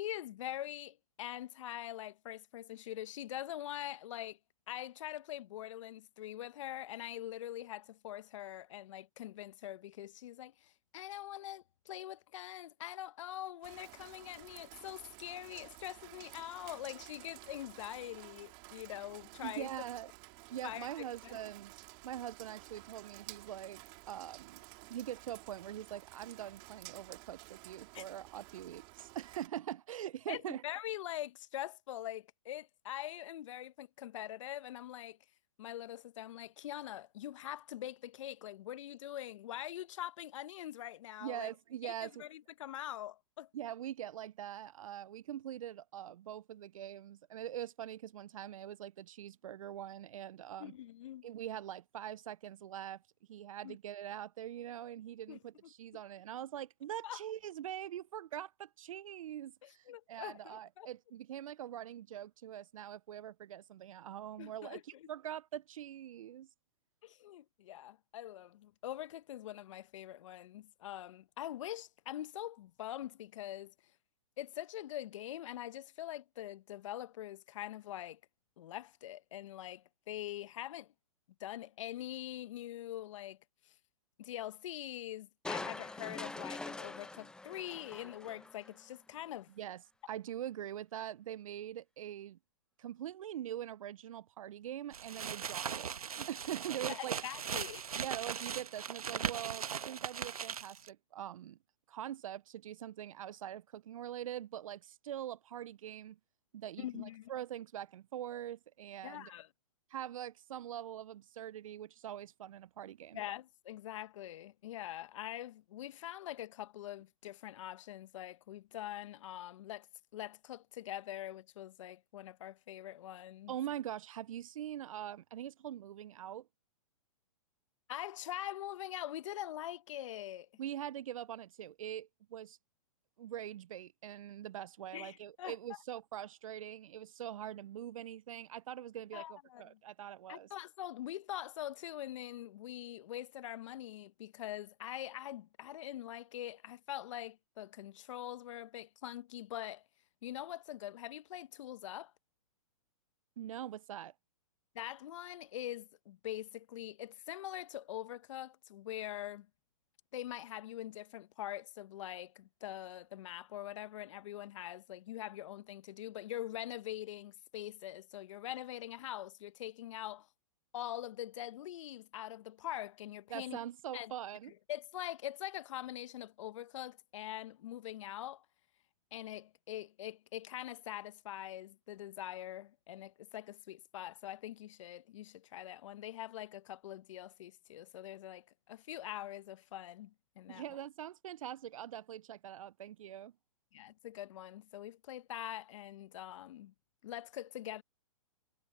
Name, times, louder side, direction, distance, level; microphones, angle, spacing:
voice 1, 0.0-4.4 4.7-19.7 20.6-20.9 21.2-21.4 27.9-28.0 30.3-35.2 35.6-41.5 41.8-43.5 50.6-51.3 53.6-53.8 55.3-55.4 57.0-57.2 59.6-60.9 64.4-65.1 67.0-73.7 74.4-78.2 78.6-80.9 81.4-83.4 83.6-83.7 84.2-89.5 96.9-97.8 106.8-107.3 109.0-109.5 113.1-119.9 120.1-123.5 127.9-130.5 134.9-135.6 139.1-139.8 140.3-149.8 150.2-152.1 154.7-159.5 160.1-170.3 170.7-173.6 173.9-174.1 174.7-178.4 179.1-190.6 193.7-196.7 197.0-197.8, left 13 dB, 60° left, 0.9 m, -44 dB
Rain, 13.6-29.5, right 30 dB, 40° right, 2.4 m, -53 dB
voice 2, 19.4-20.1 20.5-21.7 22.0-23.8 24.1-24.6 24.9-30.6 41.2-42.3 43.5-50.7 51.2-53.0 53.3-66.5 89.6-89.8 90.1-92.4 92.8-97.1 98.0-101.6 101.9-106.2 106.5-109.3 109.9-113.2 123.5-126.5 130.6-132.6 133.2-140.5 153.4-154.1 173.3-174.5 190.5-193.3, right 11 dB, 65° right, 0.5 m, -43 dB
Crushing, 85.4-88.8 89.3-89.4, left 2 dB, 5° left, 0.9 m, -44 dB
sound 1, 94.9-100.9, right 7 dB, 85° right, 1.2 m, -39 dB
hypercardioid pair, 130°, 18 cm